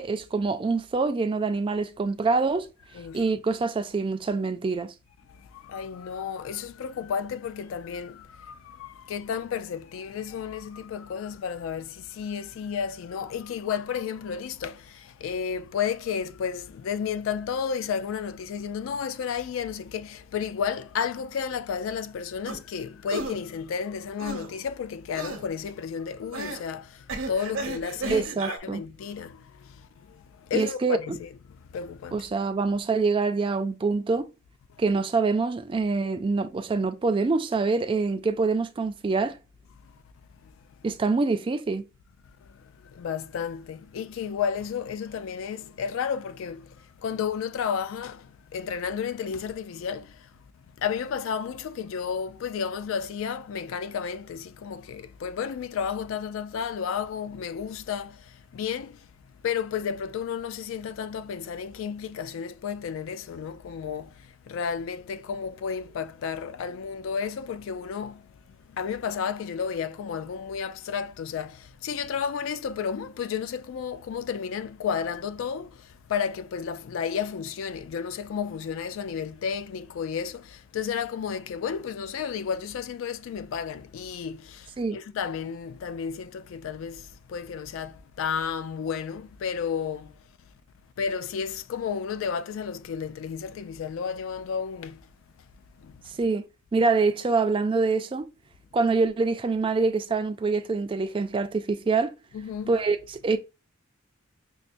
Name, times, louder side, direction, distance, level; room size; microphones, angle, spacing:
voice 1, 0.0-2.7 3.1-4.9 28.1-28.8 30.5-31.2 32.1-34.3 34.8-39.4 40.8-41.8 84.8-85.0 96.2-96.5 96.7-98.3 98.7-102.1 102.7-103.4, right 4 dB, 25° right, 0.3 m, -25 dB
voice 2, 5.3-31.3 31.6-32.3 39.8-39.9 40.4-40.5 42.4-50.3 50.8-90.2 91.0-95.1 95.8-96.0 102.3-102.7, left 7 dB, 70° left, 0.3 m, -32 dB
sound 1, 22.4-22.6 23.1-23.4 24.2-24.5 25.1-25.4 26.3-26.6 27.1-28.6, right 3 dB, 70° right, 0.8 m, -33 dB
5.5 x 2.0 x 2.5 m
head